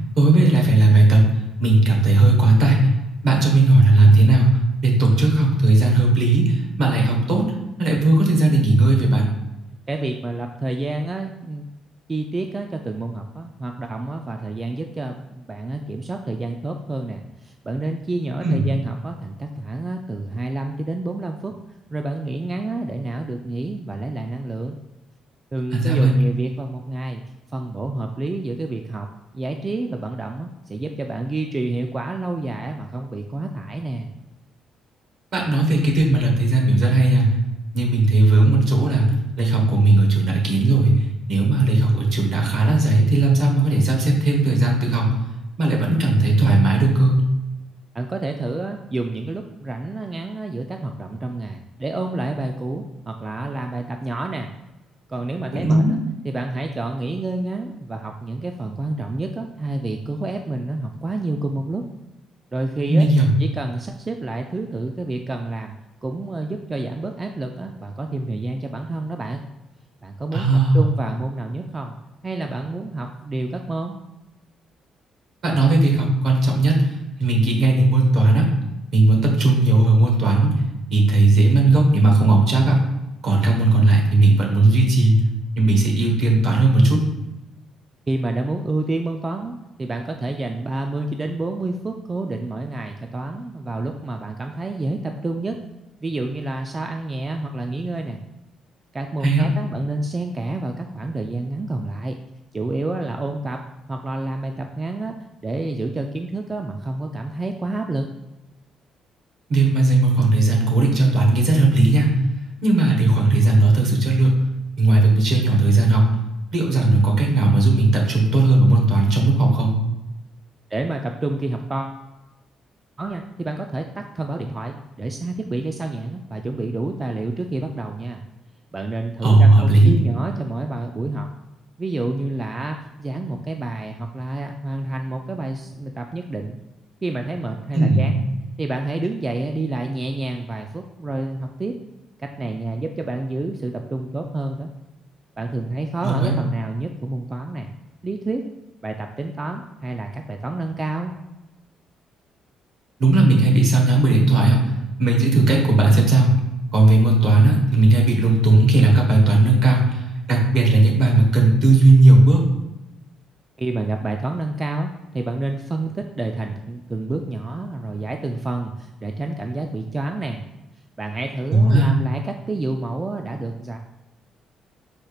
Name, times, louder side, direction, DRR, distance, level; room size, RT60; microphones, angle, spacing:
voice 1, 0.2-1.3 1.6-2.9 3.2-7.5 7.8-9.3 18.4-18.6 25.7-26.1 35.3-37.3 37.7-41.0 41.3-45.1 45.6-47.2 55.5-55.9 62.9-63.3 70.3-70.8 75.4-76.9 77.2-78.4 78.9-80.5 80.9-82.8 83.2-85.2 85.6-87.0 99.2-99.5 109.5-112.1 112.6-114.3 114.8-116.1 116.5-119.8 129.2-130.0 137.7-138.2 146.0-146.4 153.0-154.6 155.0-156.3 156.7-160.0 160.3-162.4 171.5-171.9, right 2 dB, 65° right, 1 dB, 1.2 m, -16 dB
voice 2, 9.9-11.7 12.1-21.5 21.9-24.8 25.5-27.2 27.5-29.1 29.3-34.1 47.9-54.5 55.1-61.9 62.5-63.1 63.4-65.7 66.0-69.4 70.0-72.0 72.2-74.0 88.1-95.6 96.0-98.2 98.9-102.2 102.5-103.6 103.9-105.1 105.4-108.0 120.7-122.0 123.0-128.2 128.7-131.3 131.8-136.6 137.0-138.3 138.6-141.7 142.2-144.7 145.4-147.7 148.0-148.4 148.8-151.1 163.6-170.4 171.0-173.8, right 2 dB, 25° right, 4 dB, 0.3 m, -28 dB
4.9 x 4.3 x 2.4 m, 1.0 s
cardioid pair, 90°, 0 cm